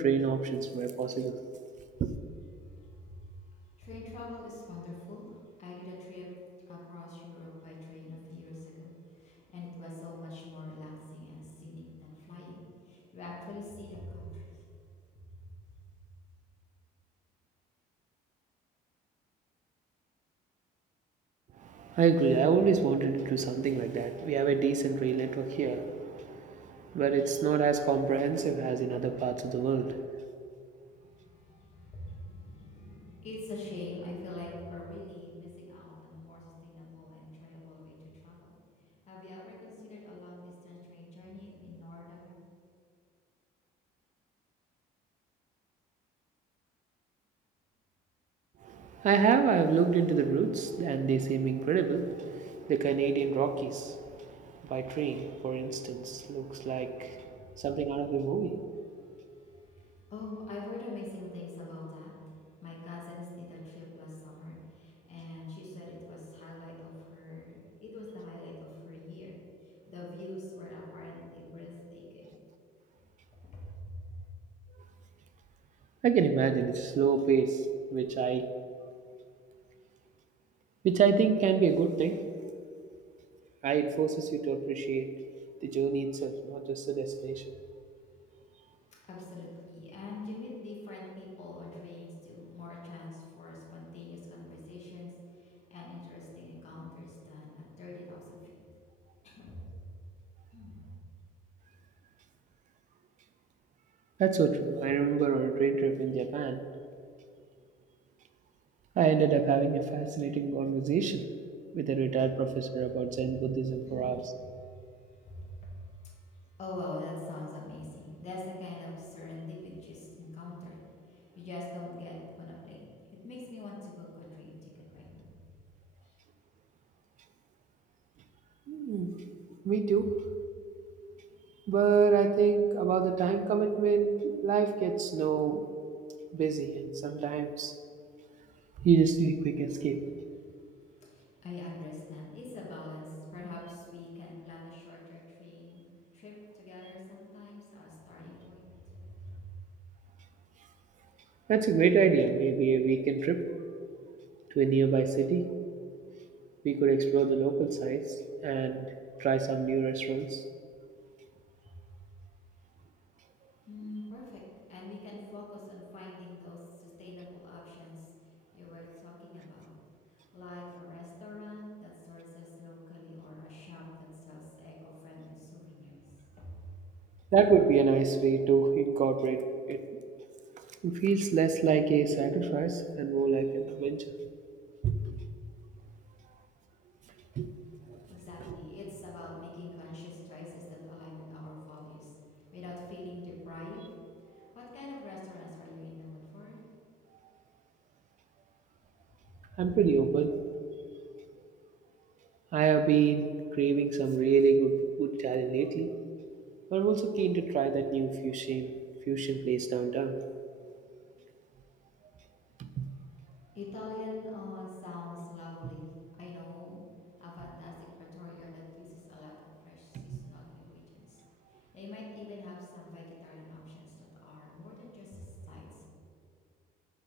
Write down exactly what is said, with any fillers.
train options were possible. Train travel is wonderful. I did a trip across Europe by train a few years ago, and it was so much more relaxing and scenic than flying. You actually see the country. I agree. I always wanted to do something like that. We have a decent rail network here, but it's not as comprehensive as in other parts of the world. It's a shame. I feel like we're really missing out on a more sustainable and enjoyable way to travel. Have you ever considered a long distance train journey in North America? I have. I have looked into the routes and they seem incredible. The Canadian Rockies by train, for instance, looks like something out of a movie. Oh, I've heard amazing things about that. My cousins did a trip last summer and she said it was highlight of her it was the highlight of her year. The views were apparently breathtaking. I can imagine it's a slow pace, which I which I think can be a good thing. Uh, It forces you to appreciate the journey itself, not just the destination. Absolutely. And you meet different people on trains too, more chance for spontaneous conversations and interesting encounters than at thirty thousand feet. That's so true. I remember on a train trip in Japan, I ended up having a fascinating conversation with a retired professor about Zen Buddhism for hours. Oh wow, that sounds amazing. That's the kind of serendipitous encounter you just don't get on a plane. It makes me want to book a train ticket right now. Me too. But I think about the time commitment, life gets no busy, and sometimes you just need a quick escape. I understand. It's a balance. Perhaps we can plan a shorter train trip together sometimes, a starting point. That's a great idea. Maybe a weekend trip to a nearby city. We could explore the local sites and try some new restaurants. Mm, perfect. And we can focus on finding those sustainable options you were talking about, like a restaurant that sources locally or a shop that sells eco friendly souvenirs. That would be a nice way to incorporate it. It feels less like a sacrifice and more like an adventure. Exactly. It's about making conscious choices that align with our values without feeling deprived. What kind of restaurants are you in the mood for? I'm pretty open. I have been craving some really good food Italian lately, but I'm also keen to try that new fusion fusion place downtown. Italian uh, sounds lovely. I know a fantastic trattoria that uses a lot of fresh seasonal ingredients. They might even have some vegetarian options that are more than just sightseeing.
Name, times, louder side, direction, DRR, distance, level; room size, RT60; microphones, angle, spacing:
voice 1, 0.0-1.3 2.0-2.1 21.6-30.1 48.6-57.3 57.6-58.6 76.0-77.7 77.9-78.5 80.8-82.2 83.6-85.1 85.6-87.4 104.2-106.6 109.0-111.2 111.7-114.2 128.7-129.1 129.6-130.2 131.7-135.6 136.3-137.8 138.8-140.0 151.5-153.4 154.5-155.5 156.6-158.9 159.2-160.4 177.3-179.8 180.8-184.1 184.8-185.2 187.4-187.5 187.9-188.0 188.5-188.6 199.6-200.4 202.5-203.3 203.5-205.9 206.7-208.7 209.1-210.2 212.6-212.9 219.9-220.0, right 6 dB, 50° right, 10 dB, 0.5 m, -27 dB
voice 2, 2.6-3.2 3.8-6.3 6.7-14.6 31.0-42.4 57.3-57.7 59.0-62.1 62.6-69.3 69.6-72.4 73.4-73.6 73.9-74.1 89.0-98.6 99.2-99.6 100.5-100.8 113.9-114.2 115.1-116.1 116.6-120.8 121.0-125.3 126.0-126.2 141.0-145.8 146.1-149.4 161.7-162.0 163.7-164.4 164.7-169.7 170.3-176.0 176.4-176.5 188.0-192.1 192.5-193.9 194.2-196.6 213.5-216.8 217.2-221.2 221.5-225.9, left 2 dB, 40° left, -4 dB, 1.9 m, -45 dB
5.9 x 5.6 x 5.7 m, 2.3 s
cardioid pair, 110°, 17 cm